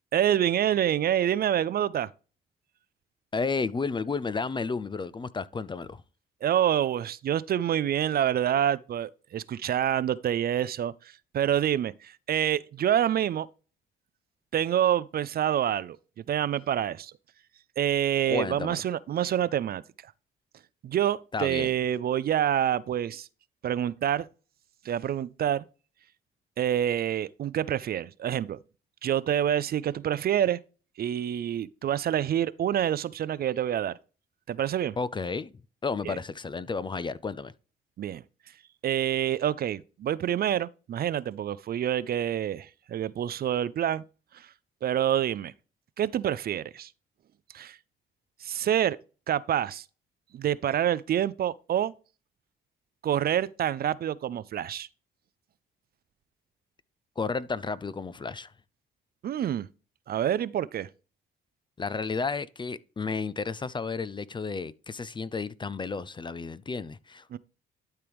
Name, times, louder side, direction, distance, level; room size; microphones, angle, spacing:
voice 1, 0.1-2.1 6.4-10.9 11.3-13.5 14.5-17.1 17.8-19.8 20.8-23.3 23.6-24.3 24.8-25.6 26.6-28.6 29.0-30.6 31.0-33.9 34.5-34.9 36.1-36.2 38.0-38.2 38.8-44.0 44.3-44.5 44.8-45.5 46.0-46.9 47.5-47.8 48.4-49.0 49.3-49.8 50.3-51.9 53.0-54.9 59.2-59.7 60.1-60.9 67.3-67.4, right 10 dB, 50° right, 0.4 m, -27 dB
voice 2, 3.3-6.0 18.3-18.8 21.3-21.7 35.0-35.5 35.8-37.5 57.2-58.5 61.8-67.4, left 4 dB, 25° left, 0.4 m, -32 dB
12.0 x 4.6 x 3.5 m
cardioid pair, 90°, 20 cm